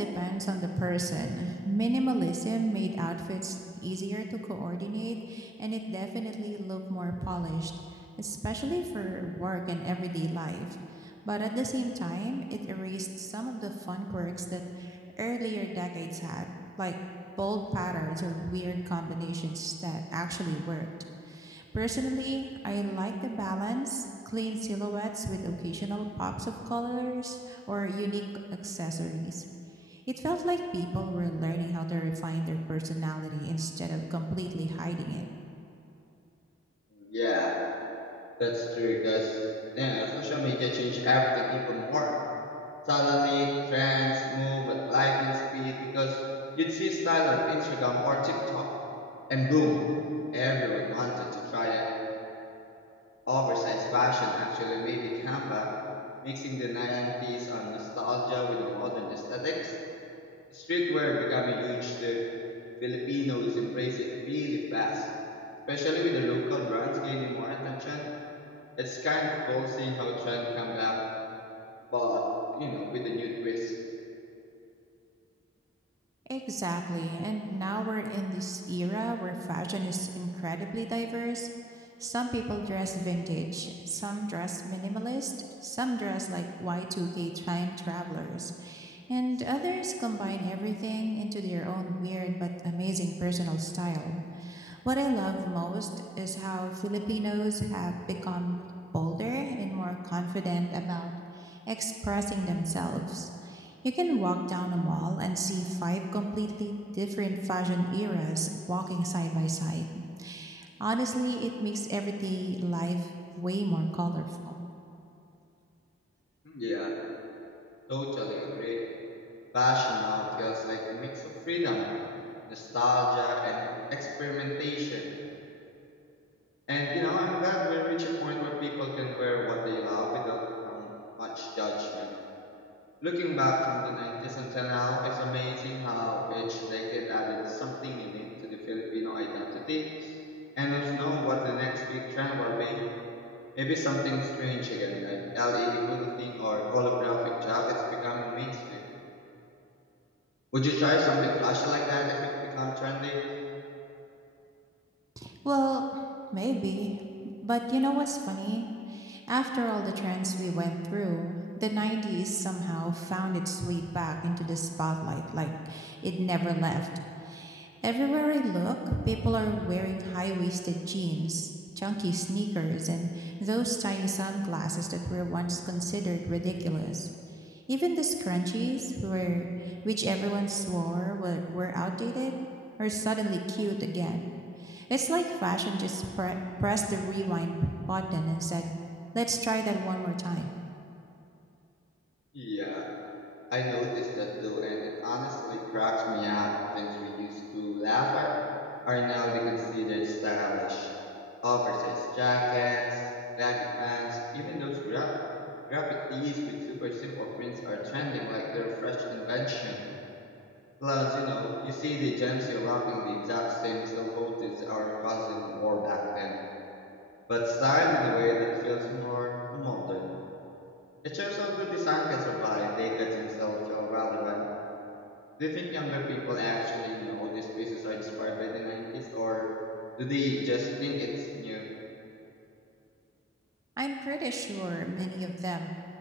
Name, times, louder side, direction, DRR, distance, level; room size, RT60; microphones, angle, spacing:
voice 1, 0.0-7.7 8.2-10.7 11.0-16.5 16.8-16.9 17.4-20.9 21.3-28.2 28.6-29.5 29.9-35.2 76.3-81.5 82.0-85.3 85.6-95.9 96.2-98.6 98.9-113.1 113.4-114.5 155.2-156.0 156.3-157.0 157.4-166.9 167.2-171.5 171.8-177.1 177.4-182.3 182.8-186.3 186.6-188.7 189.1-190.5 233.8-235.7, right 1 dB, 15° right, 5 dB, 0.5 m, -32 dB
voice 2, 37.0-37.5 38.4-39.4 39.7-42.1 42.9-46.2 46.6-48.6 49.3-49.8 50.3-51.9 53.3-55.7 56.2-59.7 60.5-62.2 62.8-65.1 65.7-68.1 68.8-70.9 71.9-72.2 72.5-73.7 116.4-116.9 117.9-118.8 119.5-121.8 122.5-125.1 126.7-130.4 130.6-130.9 131.2-132.1 133.0-140.1 140.6-142.7 143.5-147.7 148.0-148.8 150.5-152.2 152.5-153.2 192.3-192.8 193.5-198.3 198.9-200.9 201.4-203.1 203.4-205.1 205.7-205.8 206.1-209.8 210.8-216.4 217.3-220.1 221.1-224.4 225.4-229.5 230.0-231.6, left 2 dB, 55° left, -6 dB, 1.1 m, -30 dB
9.0 x 6.9 x 8.5 m, 2.8 s
head